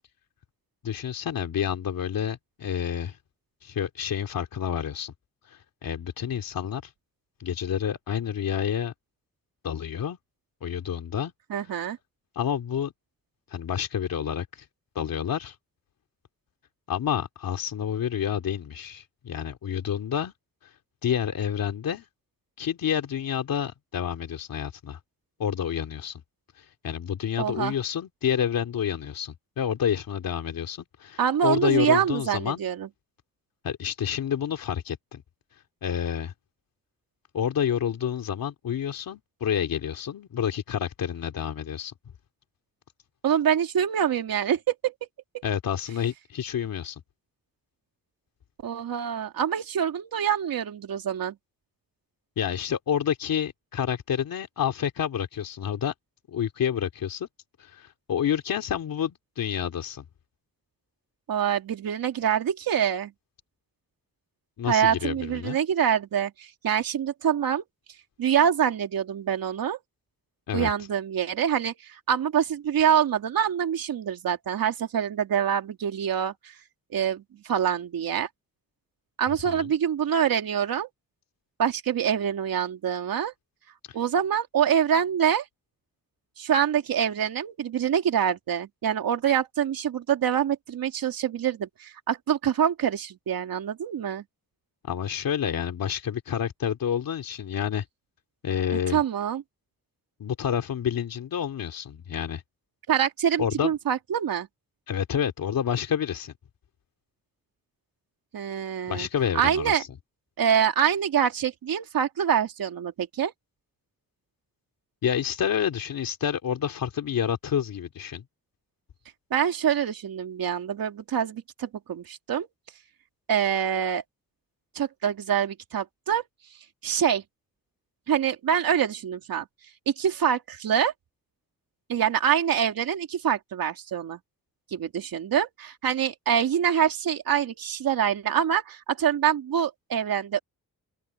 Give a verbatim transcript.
Düşünsene bir anda böyle e, şu şeyin farkına varıyorsun. E, bütün insanlar geceleri aynı rüyaya dalıyor uyuduğunda Hı hı. ama bu hani başka biri olarak dalıyorlar. Ama aslında bu bir rüya değilmiş. Yani uyuduğunda diğer evrende ki diğer dünyada devam ediyorsun hayatına. Orada uyanıyorsun. Yani bu dünyada Oha. uyuyorsun, diğer evrende uyanıyorsun ve orada yaşamına devam ediyorsun. Ama Orada onu rüya mı yorulduğun zaman zannediyorum? ha, işte şimdi bunu fark ettin. Ee, Orada yorulduğun zaman uyuyorsun, buraya geliyorsun. Buradaki karakterinle devam ediyorsun. Oğlum ben hiç uyumuyor muyum yani? Evet aslında hiç, hiç uyumuyorsun. Oha. Ama hiç yorgun da uyanmıyorumdur o zaman. Ya işte oradaki karakterini A F K bırakıyorsun orada. Uykuya bırakıyorsun. O uyurken sen bu, bu dünyadasın. Aa, birbirine girerdi ki. Nasıl Hayatım giriyor birbirine? birbirine girerdi. Yani şimdi tamam. Rüya zannediyordum ben onu. Evet. Uyandığım yeri. Hani ama basit bir rüya olmadığını anlamışımdır zaten. Her seferinde devamı geliyor e, falan diye. Hı Ama sonra hı. bir gün bunu öğreniyorum. Başka bir evrene uyandığımı. O zaman o evrenle şu andaki evrenim birbirine girerdi. Yani orada yaptığım işi burada devam ettirmeye çalışabilirdim. Aklım kafam karışırdı yani anladın mı? Ama şöyle yani başka bir karakterde olduğun için yani E, ee, tamam. bu tarafın bilincinde olmuyorsun. Yani Karakterim orada tipim farklı mı? evet evet orada başka birisin. He. Başka bir evren Aynı orası. e, aynı gerçekliğin farklı versiyonu mu peki? Ya ister öyle düşün, ister orada farklı bir yaratığız gibi düşün. Ben şöyle düşündüm bir anda. Böyle bu tarz bir kitap okumuştum. Ee, Çok da güzel bir kitaptı. Şey, hani ben öyle düşündüm şu an. İki farklı, yani aynı evrenin iki farklı versiyonu gibi düşündüm. Hani e, yine her şey aynı, kişiler aynı ama atıyorum ben bu evrende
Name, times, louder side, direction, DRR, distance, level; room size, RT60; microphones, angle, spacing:
voice 1, 0.8-3.2 3.6-5.1 5.5-6.9 7.4-8.9 9.6-10.2 10.6-11.3 12.3-12.9 13.5-14.6 14.9-15.5 16.9-20.3 21.0-22.1 22.6-25.0 25.4-26.2 26.6-32.6 33.6-35.2 35.8-36.3 37.3-41.9 45.4-47.0 52.4-55.9 56.3-57.3 57.6-60.0 64.6-65.6 70.5-70.7 79.3-79.7 83.9-84.0 94.9-97.8 98.4-99.0 100.2-102.4 103.4-103.7 104.9-106.3 108.9-109.9 115.0-118.2, left 9 dB, 75° left, 2.9 m, -29 dB
voice 2, 11.5-12.0 27.4-27.7 31.2-32.9 43.2-44.9 45.3-45.4 48.6-51.3 61.3-63.1 64.7-67.6 68.2-69.8 70.5-76.3 76.9-78.3 79.2-80.9 81.6-83.3 83.9-85.4 86.4-94.2 98.7-99.4 102.9-104.5 108.3-109.1 109.3-109.8 110.4-113.3 119.3-122.5 123.3-124.0 124.7-126.2 126.8-127.2 128.1-129.4 129.9-130.9 131.9-134.2 134.7-140.4, right 9 dB, 85° right, 2.8 m, -25 dB
open air
wide cardioid pair, 155°, 34 cm